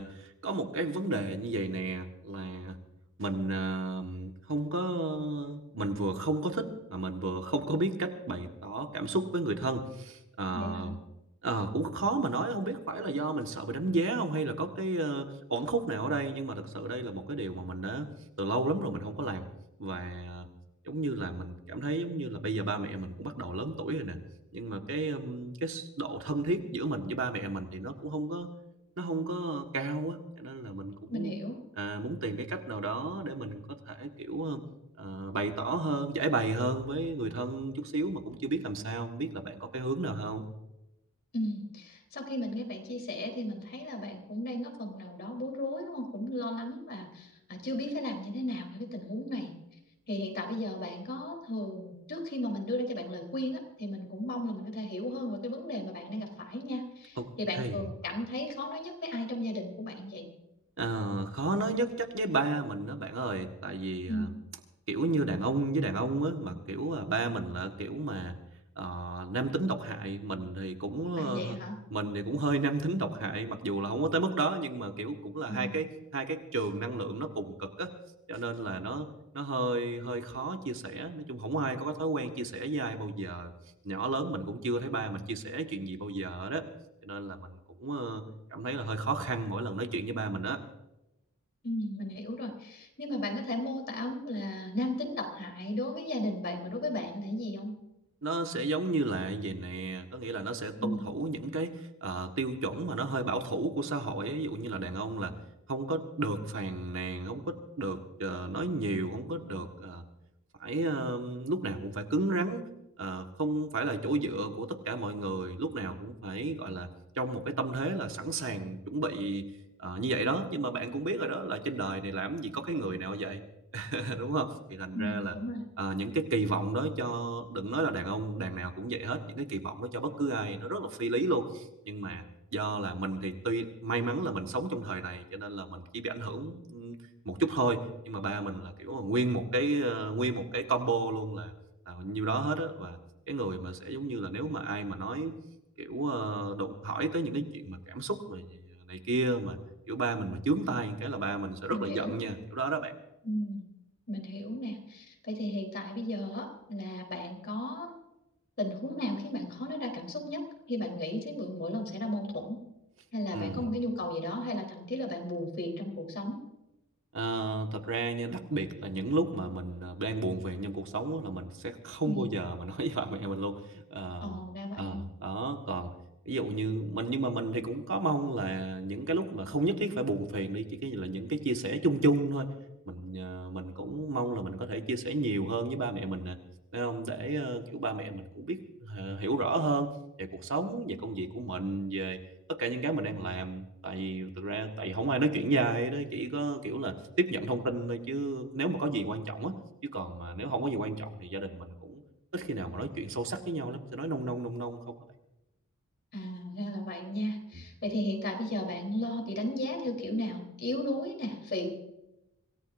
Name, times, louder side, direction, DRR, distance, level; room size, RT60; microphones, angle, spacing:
voice 1, 0.0-2.8 3.2-11.0 11.4-18.1 18.4-19.5 19.8-20.5 20.8-24.2 24.5-28.5 29.0-31.3 31.8-34.6 35.0-40.4 57.2-57.3 57.5-57.8 60.8-64.3 64.9-68.4 68.8-71.6 71.9-77.9 78.3-79.1 79.3-83.5 83.8-86.6 87.0-88.2 88.5-90.6 98.2-105.4 105.7-110.0 110.6-112.7 113.0-116.9 117.1-119.4 119.8-123.4 123.7-125.3 125.8-132.2 132.5-137.0 137.2-141.5 141.9-143.0 143.3-145.3 145.8-148.5 148.9-149.6 149.9-152.9 163.3-163.6 167.1-174.4 174.8-175.9 176.2-182.5 182.9-186.4 186.7-189.9 190.2-192.2 192.5-199.5 199.9-202.0 202.3-205.1 207.5-207.6, right 2 dB, 65° right, 4 dB, 1.6 m, -32 dB
voice 2, 10.5-11.0 31.1-31.6 41.3-49.5 50.1-60.3 64.1-64.3 71.2-71.8 75.5-75.9 91.6-97.7 100.8-101.1 124.9-125.6 151.7-152.2 153.2-153.7 154.1-157.9 158.6-160.4 160.7-162.6 163.1-166.4 172.1-172.4 174.2-175.0 206.1-211.7, left 1 dB, 50° left, 2 dB, 3.7 m, -35 dB
26.0 x 17.5 x 2.6 m, 0.90 s
head